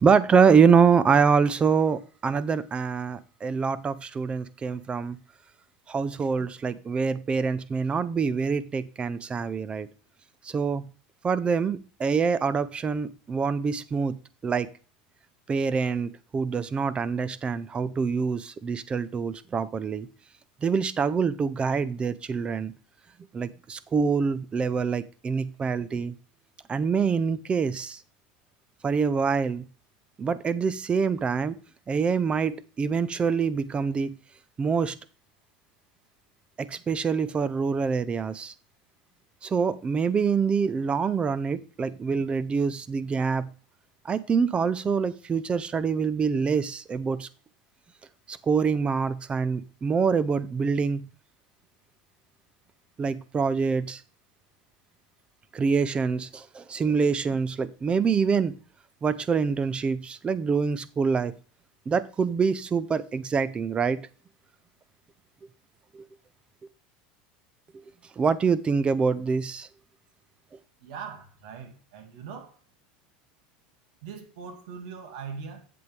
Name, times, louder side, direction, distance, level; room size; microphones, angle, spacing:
voice 1, 0.0-5.2 5.9-9.9 10.4-10.9 11.2-14.2 14.4-14.7 15.5-20.1 20.6-22.7 23.3-26.1 26.7-28.0 28.8-29.7 30.2-31.6 31.9-34.1 34.6-35.0 36.6-38.5 39.4-43.5 44.0-47.3 48.3-51.1 53.0-54.0 55.5-58.5 59.0-61.3 61.9-64.0 65.9-66.0 68.2-69.7, right 5 dB, 25° right, 0.7 m, -25 dB
voice 2, 70.8-72.6 74.0-75.7, right 6 dB, 75° right, 2.2 m, -41 dB
8.0 x 7.8 x 3.5 m
supercardioid pair, 105°, 4 cm